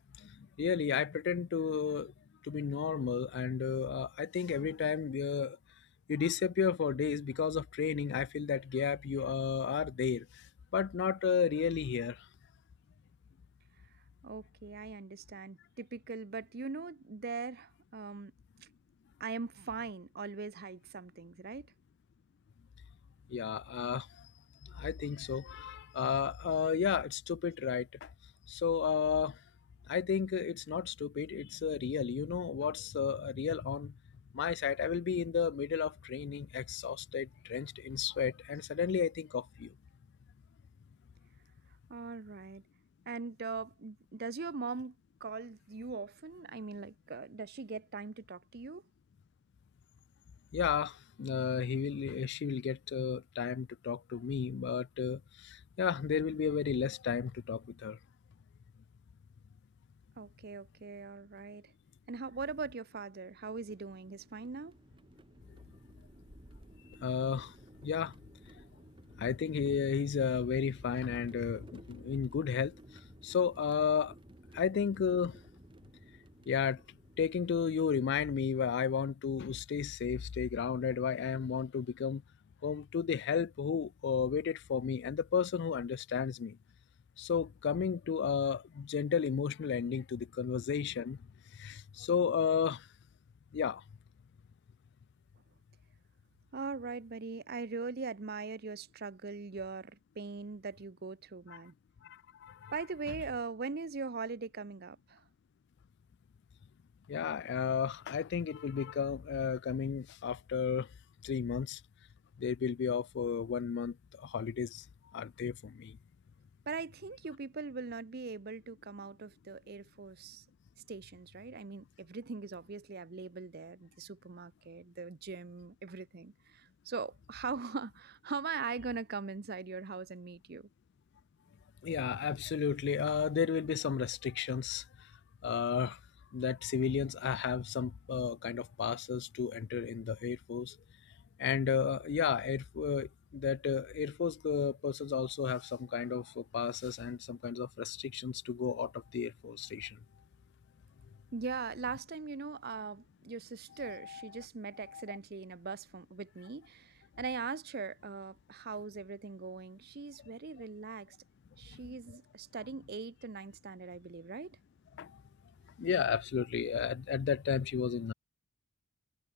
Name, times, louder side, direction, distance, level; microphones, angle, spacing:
voice 1, 0.6-2.1 2.4-5.6 6.1-10.3 10.7-12.2 23.3-24.1 24.7-28.1 28.5-29.4 29.9-33.9 34.3-39.7 50.5-58.0 67.0-67.5 67.8-68.1 69.2-72.7 73.2-74.1 74.5-75.4 76.5-76.8 77.2-82.2 82.6-86.6 87.2-91.2 91.6-92.8 93.5-93.8 101.5-101.6 102.4-102.7 107.1-110.9 111.2-111.8 112.4-114.8 115.1-115.9 131.8-134.8 135.4-136.0 136.3-140.7 141.4-149.9 153.8-154.3 154.9-155.2 165.0-165.1 165.8-168.1, left 7 dB, 50° left, 0.3 m, -33 dB
voice 2, 14.2-18.3 18.6-18.7 19.2-21.7 41.9-42.6 43.1-44.9 45.2-48.8 60.2-61.7 62.1-64.7 96.5-101.7 102.7-105.2 116.7-120.4 120.9-130.7 151.3-161.2 161.6-164.6, right 4 dB, 45° right, 0.6 m, -41 dB
sound 1, 63.3-78.3, right 1 dB, 20° right, 1.2 m, -57 dB
head